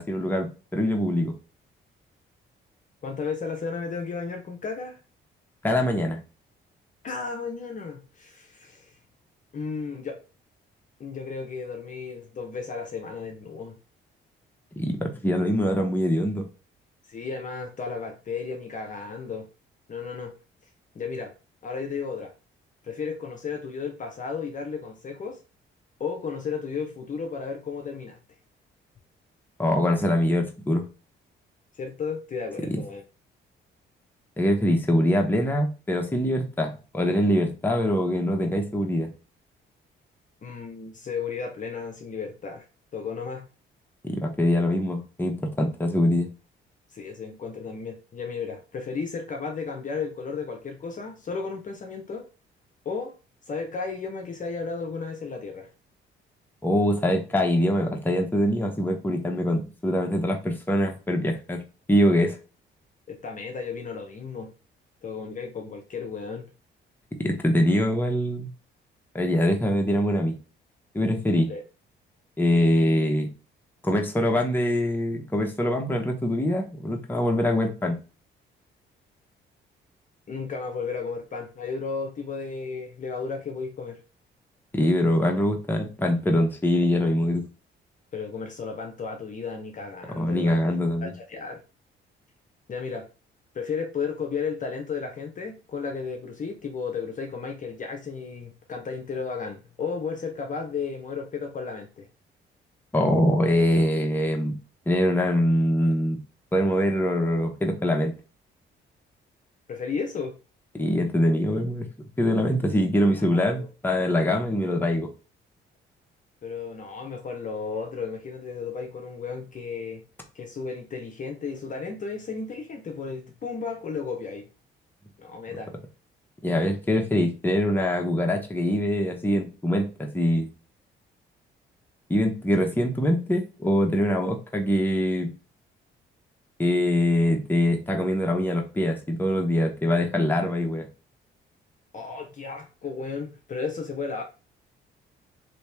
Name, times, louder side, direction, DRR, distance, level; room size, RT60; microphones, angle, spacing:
voice 1, 0.0-1.4 5.6-6.2 14.8-16.5 29.6-30.9 32.7-32.8 34.4-39.1 44.0-46.3 56.6-61.6 61.9-62.4 67.2-68.5 69.1-70.4 70.9-71.5 72.4-73.3 73.8-78.0 84.7-87.4 90.2-91.1 102.9-104.6 104.9-106.2 106.5-108.1 110.7-111.9 112.2-115.1 126.4-130.5 132.1-135.3 136.6-140.9, equal, 10° left, 2 dB, 0.9 m, -23 dB
voice 2, 3.0-5.0 7.0-9.0 9.5-10.2 11.0-13.7 17.1-19.5 19.9-20.3 20.9-21.3 21.6-22.3 22.8-25.4 26.0-28.2 31.8-33.0 40.4-42.6 42.9-43.5 46.9-52.3 52.8-53.1 53.4-55.7 63.1-64.5 65.0-66.5 71.5-71.6 80.3-84.0 88.1-90.5 91.0-91.6 92.7-93.1 93.5-102.1 109.7-110.4 113.5-113.7 116.4-120.0 120.3-124.5 125.2-125.7 141.9-144.2, left 5 dB, 40° left, 3 dB, 0.7 m, -34 dB
2.9 x 2.8 x 3.4 m, 0.32 s
cardioid pair, 90°, 20 cm